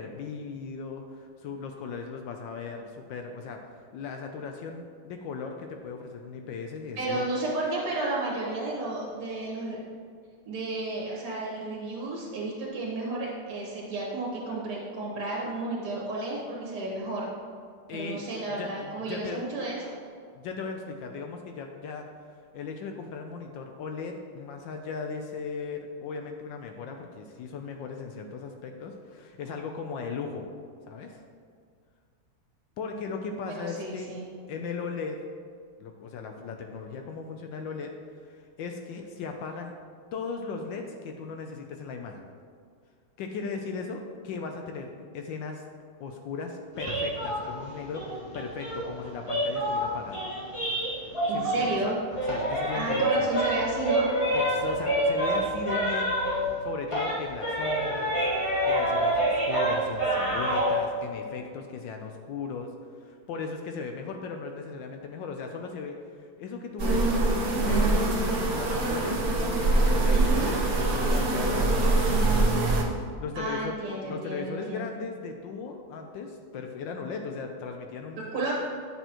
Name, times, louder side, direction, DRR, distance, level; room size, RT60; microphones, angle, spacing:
voice 1, 0.0-3.6 3.9-7.3 17.9-19.4 20.3-30.5 30.9-31.2 32.8-34.1 34.5-35.2 35.8-37.9 38.2-39.7 40.1-42.3 43.2-45.6 46.0-50.2 51.3-51.8 52.3-53.3 54.3-56.2 56.6-58.2 58.5-62.7 63.0-71.9 73.2-73.8 74.0-78.3, left 5 dB, 75° left, 4 dB, 1.1 m, -37 dB
voice 2, 7.0-9.8 10.5-17.3 17.9-19.8 33.5-34.2 51.3-51.9 52.7-54.1 70.1-70.5 73.4-74.9 78.2-78.5, right 2 dB, 85° right, -4 dB, 2.2 m, -32 dB
sound 1, 46.7-51.8 52.1-56.6 56.9-60.8, right 1 dB, 15° left, 1.7 m, -27 dB
sound 2, 66.8-72.8, right 2 dB, 65° right, 0.6 m, -24 dB
8.9 x 6.8 x 2.9 m, 2.1 s
omnidirectional pair, 2.4 m